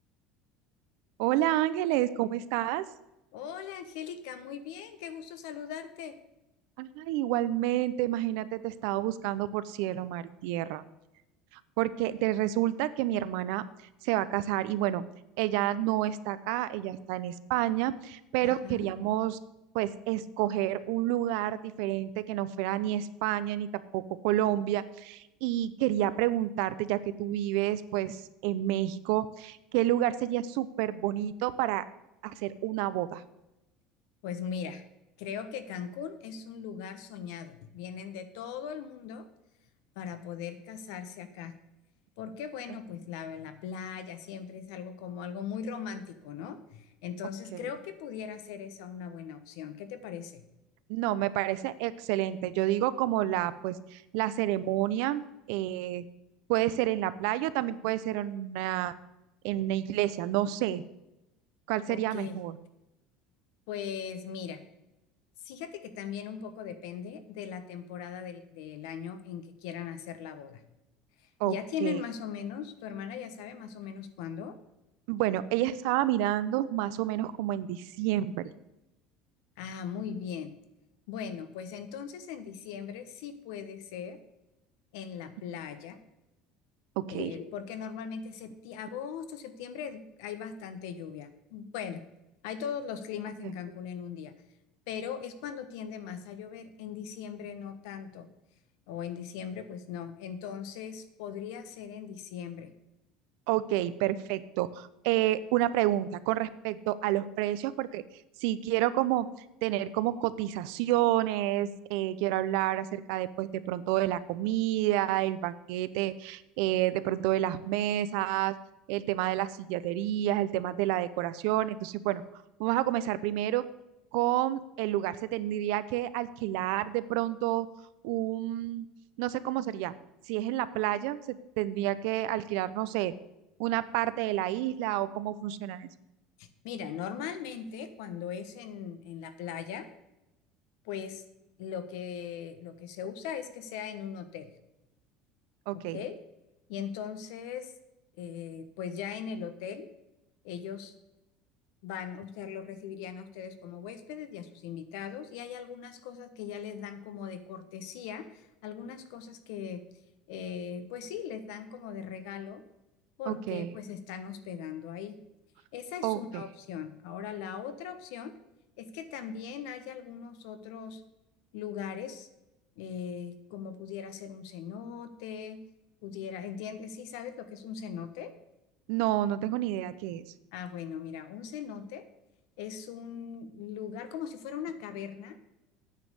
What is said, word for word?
Hola Ángeles, ¿cómo estás? Hola Angélica, muy bien, qué gusto saludarte. Ah, igualmente, imagínate, te estaba buscando por cielo, mar y tierra, porque te resulta que mi hermana se va a casar y bueno, ella no está acá, ella está en España, pero Ajá. queríamos pues escoger un lugar diferente que no fuera ni España ni tampoco Colombia y quería preguntarte, ya que tú vives pues en México, ¿qué lugar sería súper bonito para hacer una boda? Pues mira, creo que Cancún es un lugar soñado. Vienen de todo el mundo para poder casarse acá. Porque bueno, pues la, la playa siempre es algo como algo muy romántico, ¿no? Ok. Entonces creo que pudiera ser esa una buena opción. ¿Qué te parece? No, me parece excelente. Yo digo como la, pues, la ceremonia eh, puede ser en la playa o también puede ser en una, en una iglesia. No sé cuál sería Ok, mejor. pues mira, fíjate que también un poco depende de la temporada del, del año en que quieran hacer la boda. ¿Ya Ok. tienen más o menos, tu hermana ya sabe más o menos cuándo? Bueno, ella estaba mirando más o menos como en diciembre. Ah, muy bien. Bueno, pues entonces en diciembre sí puede ser en la playa, Ok. eh, porque normalmente septi- agosto, septiembre hay bastante lluvia. Bueno, hay todos los climas en Ok. Cancún en un día, pero es cuando tiende más a llover. En diciembre no tanto, o en diciembre pues no. Entonces podría ser en diciembre. Ok, perfecto. Eh, una pregunta con respecto a los precios, porque si quiero como tener como cotizaciones, eh, quiero hablar acerca de, pues, de pronto de la comida, el banquete, eh, de pronto de las mesas, el tema de las silleterías, el tema de la decoración. Entonces, bueno, vamos a comenzar primero con el lugar. Se tendría que alquilar de pronto un, no sé cómo sería. Si es en la playa, se tendría que alquilar, no sé, una parte de la isla o cómo funciona eso. Mira, normalmente cuando es en, en la playa, pues lo que, lo que se usa es que sea en un hotel, Ok, ¿ok? Y entonces, eh, pues ya en el hotel, ellos van, ustedes lo recibirían a ustedes como huéspedes y a sus invitados, y hay algunas cosas que ya les dan como de cortesía, algunas cosas que, eh, pues sí, les dan como de regalo, ok, porque pues están hospedando ahí. Esa es ok, una opción. Ahora, la otra opción es que también hay algunos otros lugares, eh, como pudiera ser un cenote, pudiera, ¿entiendes? ¿Sí sabes lo que es un cenote? no, no tengo ni idea qué es. Ah, bueno, mira, un cenote es un lugar como si fuera una caverna,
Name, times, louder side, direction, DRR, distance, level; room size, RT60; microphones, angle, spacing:
voice 1, 1.2-2.9 6.8-10.8 11.8-13.6 14.0-15.0 15.4-19.4 19.7-31.8 32.2-33.2 50.9-55.2 55.5-56.1 56.5-58.9 59.4-60.8 61.7-62.6 71.4-72.0 75.1-78.5 87.0-87.3 93.4-93.5 103.5-108.0 108.4-109.3 109.6-118.5 118.9-122.2 122.6-123.6 124.1-127.7 128.0-128.8 129.2-129.9 130.3-133.1 133.6-135.9 145.7-146.0 163.3-163.7 166.0-166.4 178.9-180.2, right 14 dB, 75° right, 15 dB, 0.6 m, -29 dB
voice 2, 3.3-6.2 18.4-18.9 34.2-34.8 35.2-39.2 39.9-41.5 42.2-50.5 61.9-62.4 63.7-64.6 65.4-70.6 71.5-74.5 79.6-80.5 81.1-84.2 84.9-86.0 87.1-92.0 92.4-94.3 94.9-98.3 98.9-102.7 136.4-139.9 140.8-141.2 141.6-144.5 145.9-146.1 146.7-147.7 148.2-149.9 150.4-150.9 151.8-159.8 160.3-162.6 163.2-165.2 165.7-168.3 168.8-171.0 171.5-172.3 172.8-175.6 176.0-178.3 180.5-182.0 182.6-185.4, left 8 dB, 85° left, 10 dB, 1.2 m, -39 dB
9.1 x 5.3 x 7.9 m, 0.94 s
cardioid pair, 160°, 2 cm